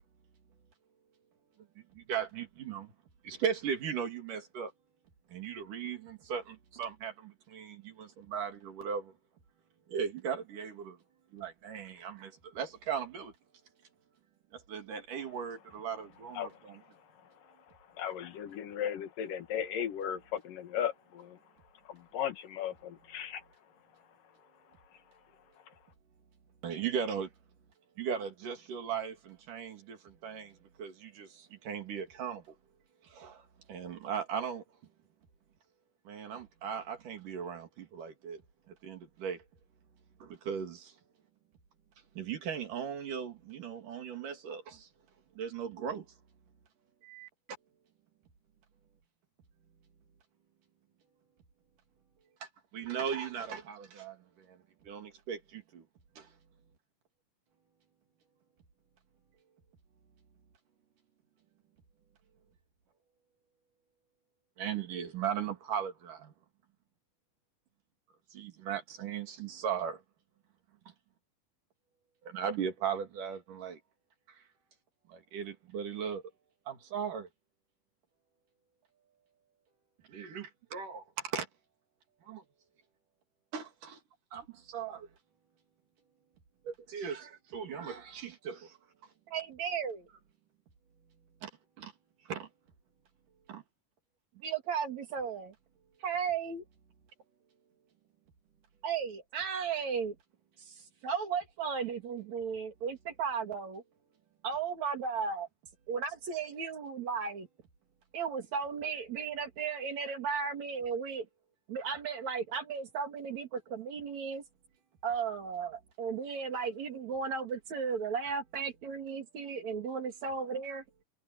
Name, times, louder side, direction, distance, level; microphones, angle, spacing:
voice 1, 2.0-2.9 3.2-4.7 5.3-9.1 9.9-11.0 11.3-13.3 14.5-16.8 26.6-27.3 28.0-32.5 33.0-33.4 33.7-34.6 36.1-38.4 38.8-39.4 40.2-40.9 42.2-44.9 45.4-46.1 47.0-47.3 52.4-54.6 54.8-55.8 56.2-56.3 64.6-66.3 68.3-70.0 72.2-73.8 75.1-76.2 76.7-77.3 80.1-81.5 82.2-82.4 83.5-84.0 84.3-85.1 86.6-88.8 91.4-91.5 91.8-91.9 92.3-92.5 93.5-93.6, right 7 dB, 75° right, 4.2 m, -38 dB
voice 2, 16.3-16.9 17.9-21.4 21.9-23.4 25.7-25.8, left 9 dB, 80° left, 3.2 m, -36 dB
voice 3, 89.3-90.1 94.4-95.5 96.0-96.6 98.8-100.2 100.6-100.7 101.0-103.8 104.4-105.5 105.9-107.5 108.1-111.3 111.7-114.4 115.0-120.8, right 6 dB, 60° right, 3.9 m, -35 dB
omnidirectional pair, 3.8 m